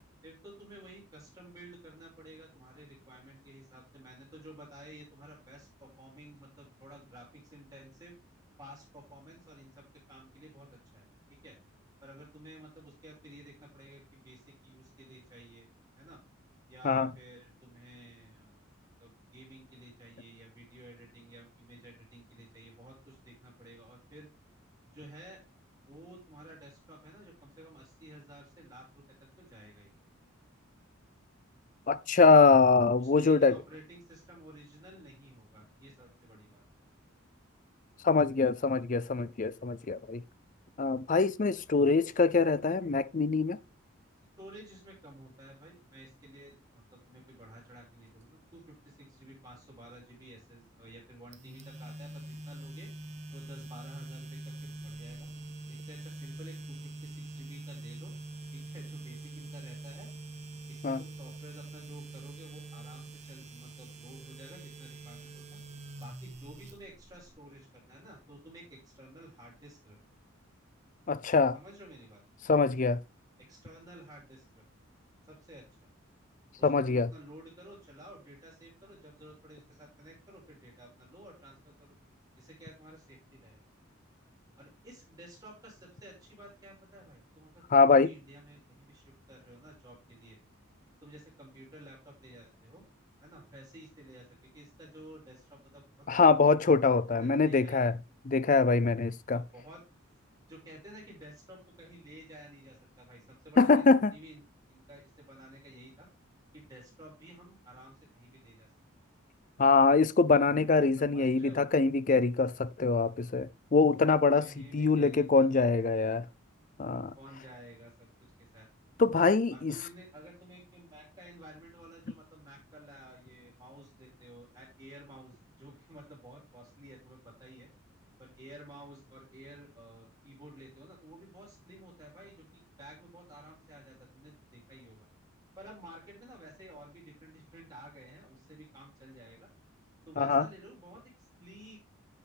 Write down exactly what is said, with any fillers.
फिर तो तुम्हें वही कस्टम बिल्ड करना पड़ेगा तुम्हारे रिक्वायरमेंट के हिसाब से। मैंने तो जो बताया ये तुम्हारा बेस्ट परफॉर्मिंग, मतलब थोड़ा ग्राफिक्स इंटेंसिव, फास्ट परफॉर्मेंस और इन सब के काम के लिए बहुत अच्छा है, ठीक है। पर अगर तुम्हें मतलब उसके बाद फिर ये देखना पड़ेगा कि बेसिक यूज के लिए चाहिए, है ना, या हाँ फिर तुम्हें मतलब गेमिंग के लिए चाहिए, या वीडियो एडिटिंग या इमेज एडिटिंग के लिए चाहिए, बहुत कुछ देखना पड़ेगा। और फिर जो है वो तुम्हारा डेस्कटॉप है ना, जो कम से कम अस्सी हजार से लाख रुपए तक तो जाएगा ही। अच्छा, वो उसके जो लिए डेक, ऑपरेटिंग सिस्टम ओरिजिनल नहीं होगा, ये सबसे बड़ी बात है। समझ गया समझ गया समझ गया समझ गया भाई। अ, भाई इसमें स्टोरेज का क्या रहता है मैक मिनी में? स्टोरेज इसमें कम होता है भाई, मैं इसके लिए मतलब तुम्हें कोई बढ़ा चढ़ा के नहीं बोलूँगा। To fifty six G B, पाँच सौ बारह जी बी एस एस, या फिर वन टी बी तक आता है। पर जितना लोगे तो दस बारह हज़ार रुपये का फिर पड़ जाएगा। इससे अच्छा सिंपल एक to fifty six G B का ले लो, ठीक है, जो बेसिक इनका रहता है। इसमें हाँ। तुम सॉफ्टवेयर अपना जो करोगे वो आराम से चल मतलब लोड हो जाएगा जितना रिक्वायरमेंट होता है। बाकी जो भी तुम्हें एक्स्ट्रा स्टोरेज करना है ना, तो तुम एक एक्सटर्नल हार्ड डिस्क रखो। अच्छा, समझ रहे हो मेरी बात? समझ गया एक्सटर्नल हार्ड डिस्क रखो, सबसे अच्छा। समझ उसमें तुम गया। अपना लोड करो, चलाओ, डेटा सेव करो, जब जरूरत पड़े उसके साथ कनेक्ट करो, फिर डेटा अपना लो और ट्रांसफर करो। इससे क्या है, तुम्हारा सेफ्टी रहेगा। और इस डेस्कटॉप का सबसे अच्छी बात क्या पता है भाई, तुम अगर हाँ कहीं भाई। भी इंडिया में कहीं भी शिफ्ट कर रहे हो ना जॉब के लिए, तुम जैसे कंप्यूटर लैपटॉप ले जाते हो, है ना, वैसे ही इसे ले जा सकते हो, क्योंकि इसका जो डेस्कटॉप होता है बहुत हाँ छोटा बहुत होता है, छोटा होता है, मैंने नन्हे देखा है। रहता है। देखा है भाई मैंने इसका। और बहुत, जो कहते हैं ना कि डेस्कटॉप को कहीं ले जाया नहीं जा सकता भाई, सबसे बड़ा बेनिफिट भी इन, इनका इसे बनाने का यही था कि डेस्कटॉप भी हम आराम से कहीं भी ले जा सकते हैं। हाँ, इसको बनाने का रीजन समझ यही भी रहे था, हो? कहीं भी कैरी कर सकते हो आप इसे। वो उतना बड़ा कहीं भी सीपीयू लेके कैरी कर कौन सकते जाएगा हो, यार। हाँ। कौन जाएगा सब कुछ के साथ। तो भाई और इस, तुम इन्हें अगर तुम एक मैक का एनवायरनमेंट वाला जो मतलब मैक का ला- ये माउस लेते हो, एयर माउस, जो कि मतलब बहुत कॉस्टली है तुम्हें पता ही है। पर एयर माउस और एयर कीबोर्ड लेते हो ना, तो वो भी बहुत स्लिम होता है भाई, जो कि बैग में बहुत आराम से आ जाता है, तुमने देखा ही होगा। पर अब मार्केट में ना वैसे और भी डिफरेंट डिफरेंट आ गए हैं, उससे भी काम चल जाएगा। तो हाँ हाँ। वैसा ले लो, बहुत एक स्लीक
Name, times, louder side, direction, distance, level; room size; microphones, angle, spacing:
voice 1, 0.2-8.1 8.6-10.7 10.9-11.1 11.4-11.6 12.0-15.7 16.0-16.2 16.7-18.6 19.0-24.3 24.9-25.4 25.8-29.0 29.4-30.1 33.0-36.6 44.4-52.9 53.3-55.3 55.7-58.1 58.5-60.1 60.7-65.6 66.0-70.2 71.5-72.2 73.4-74.6 75.3-75.6 76.6-81.9 82.4-83.6 84.6-90.4 91.0-92.8 93.2-96.1 96.3-96.4 96.8-97.9 99.3-99.8 100.4-106.1 106.5-108.7 110.7-111.6 114.4-115.5 117.1-118.1 118.5-118.7 119.5-127.7 128.2-135.1 135.6-139.5 140.1-141.0 141.4-141.8, right 1 dB, 20° right, 5.5 m, -53 dB
voice 2, 31.9-33.6 38.0-40.2 40.8-43.6 60.8-61.0 71.1-71.5 72.5-73.0 76.6-77.1 87.7-88.1 96.1-97.9 98.3-99.4 103.6-104.1 109.6-116.2 116.8-117.1 119.0-119.7 140.2-140.5, left 4 dB, 40° left, 0.5 m, -24 dB
sound 1, 51.3-67.3, right 2 dB, 35° right, 1.2 m, -44 dB
9.8 x 8.0 x 3.5 m
head